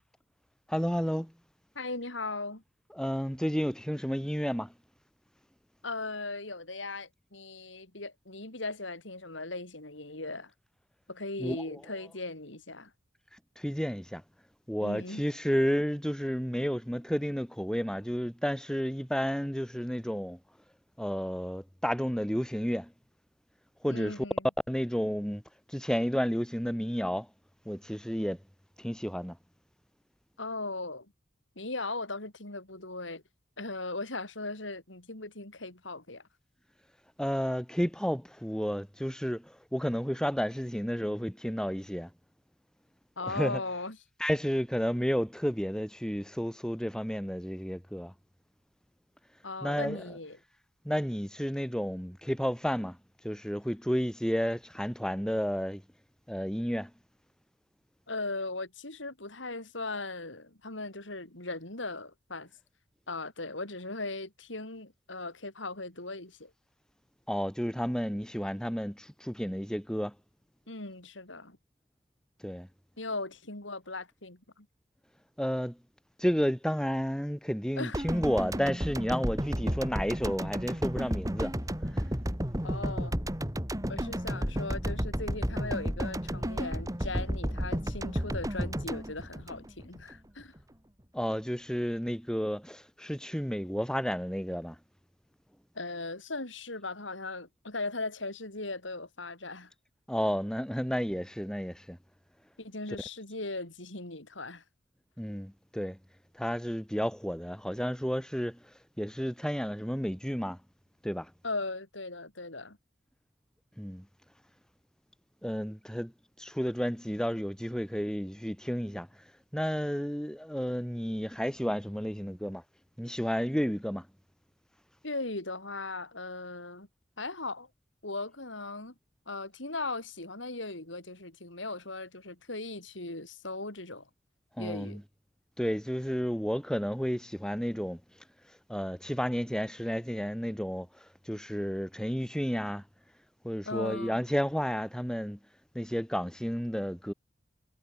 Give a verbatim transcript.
h e l l o h e l l o 嗨，你好。嗯，最近有听什么音乐吗？呃，有的呀。你比较你比较喜欢听什么类型的音乐啊？我可以推我荐你一下。推荐一下。我嗯其实就是没有什么特定的口味嘛，就是但是一般就是那种呃大众的流行乐，或者说嗯，那种之前一段流行的民谣，我其实也挺喜欢的。哦，民谣我倒是听的不多诶。呃，我想说的是，你听不听 K-pop 呀？呃，K-pop 我就是我可能会刷短视频的时候会听到一些，哦，但是可能没有特别的去搜搜这方面的这些歌。哦，那那你那你是那种 K-pop fan 吗？就是会追一些韩团的呃音乐？呃，我其实不太算他们就是人的 fans 啊，对，我只是会听呃 K-pop 会多一些。哦，就是他们你喜欢他们出出品的一些歌？嗯，是的。对，你有听过 BLACKPINK 吗？呃，这个当然肯定听过，但是你让我具体说哪一首，我还真说不上名字。哦，我是想说，就是最近他们有一个成员 Jennie，她新出的专辑，我觉得很好听。哦，就是那个是去美国发展的那个吧？呃，算是吧，她好像我感觉她在全世界都有发展，哦，那那那也是，那也是。毕竟是世界级女团。嗯，对，他是比较火的，好像说是也是参演了什么美剧嘛，对吧？呃，对的，对的。嗯嗯，他出的专辑倒是有机会可以去听一下。那呃，你还喜欢什么类型的歌吗？你喜欢粤语歌吗？粤语的话，呃，还好，我可能呃听到喜欢的粤语歌就是听，没有说就是特意去搜这种粤嗯，语。对，就是我可能会喜欢那种，呃，七八年前、十来年前那种，就是陈奕迅呀，或者说杨嗯千嬅呀，他们那些港星的歌。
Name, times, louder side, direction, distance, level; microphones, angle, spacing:
voice 1, 0.7-1.3 3.0-4.7 11.4-11.6 13.6-14.2 14.7-20.4 21.0-22.9 23.8-24.2 24.7-25.4 25.7-27.3 27.7-28.4 28.8-29.4 37.2-42.1 43.3-43.6 44.2-48.1 49.6-50.0 50.8-53.0 53.2-55.8 56.3-56.9 67.3-70.1 72.4-72.7 75.4-75.8 76.2-81.5 81.9-82.0 91.1-94.8 100.1-102.0 105.2-106.0 106.3-108.6 109.0-110.6 111.0-111.3 113.8-114.0 115.4-116.1 116.4-119.1 119.5-122.6 123.0-124.1 134.6-135.0 135.6-138.0 138.7-140.9 141.3-142.8 143.4-145.4 145.7-147.1, equal, 5° left, 2.4 m, -31 dB
voice 2, 1.7-2.6 5.8-10.5 11.1-12.9 14.8-15.2 23.9-24.4 30.4-31.1 31.6-33.2 33.6-36.2 43.2-44.0 49.4-50.4 58.1-62.5 63.1-66.5 70.7-71.6 73.0-74.7 77.8-78.0 82.6-83.1 83.9-90.5 95.7-99.7 102.6-104.6 111.4-112.8 125.0-126.9 127.2-127.7 128.0-128.9 129.3-134.1 134.6-135.0 143.7-144.2, left 2 dB, 80° left, 5.9 m, -38 dB
sound 1, 77.9-90.1 90.4-90.6, equal, 20° right, 4.1 m, -32 dB
head